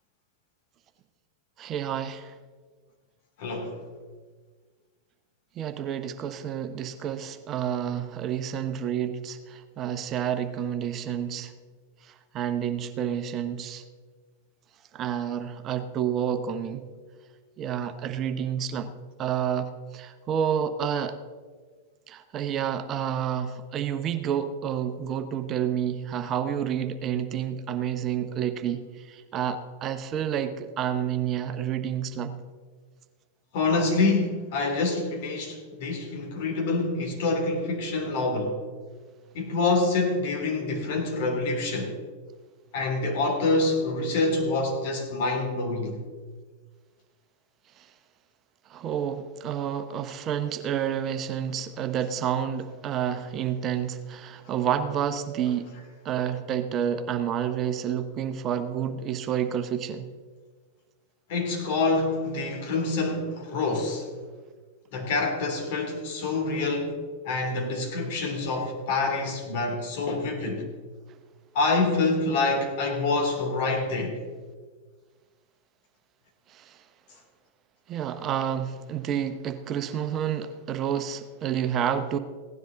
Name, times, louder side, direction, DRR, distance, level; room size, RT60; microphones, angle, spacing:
voice 1, 1.6-2.3 5.6-11.5 12.1-13.8 14.9-16.9 17.6-18.9 19.2-21.2 22.1-32.4 48.7-55.7 56.0-60.1 76.5-76.8 77.9-82.2, right 9 dB, 35° right, 9 dB, 0.9 m, -29 dB
voice 2, 3.4-3.7 33.5-38.6 39.3-41.9 42.7-46.0 61.3-64.1 64.9-66.9 67.2-70.6 71.5-74.2, left 3 dB, 60° left, 1 dB, 3.3 m, -26 dB
16.5 x 10.5 x 4.0 m, 1.5 s
hypercardioid pair, 100°, 0 cm